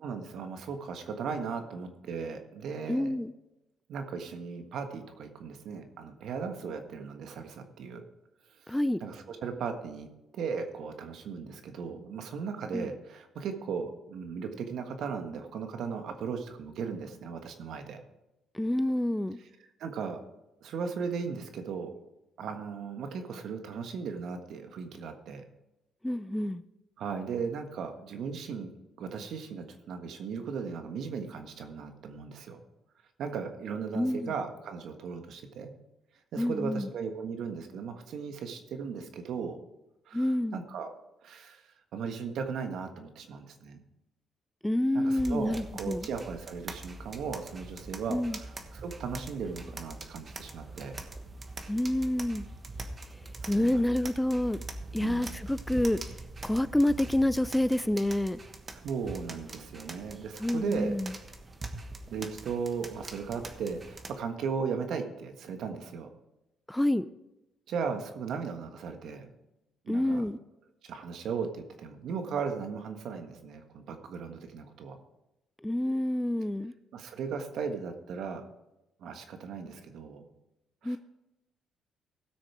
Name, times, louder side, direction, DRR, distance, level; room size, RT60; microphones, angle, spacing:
voice 1, 0.0-3.1 3.9-8.0 8.7-10.1 10.3-18.0 19.8-20.2 20.6-21.9 22.4-25.4 27.0-28.7 29.0-32.6 33.2-35.7 36.3-39.6 40.1-40.9 41.2-41.6 41.9-43.8 44.9-51.0 53.4-53.9 54.5-54.6 55.0-55.3 58.8-60.9 62.1-66.1 67.7-69.3 69.8-70.2 70.8-75.0 76.9-78.4 79.0-80.2 80.8-81.0, right 5 dB, 70° right, 6 dB, 1.4 m, -37 dB
voice 2, 2.9-3.3 8.7-9.0 12.7-12.9 18.5-19.4 26.0-26.6 33.9-34.3 36.4-36.9 40.1-40.6 44.6-46.1 48.1-48.4 51.7-52.4 53.5-54.6 54.9-56.0 56.4-58.4 60.4-61.1 66.7-67.0 69.9-70.4 75.6-76.7 80.8-81.0, left 1 dB, 5° left, 15 dB, 0.4 m, -28 dB
sound 1, 45.2-64.1, right 2 dB, 30° right, 1.2 m, -43 dB
16.0 x 6.4 x 4.8 m, 0.94 s
cardioid pair, 85°, 0 cm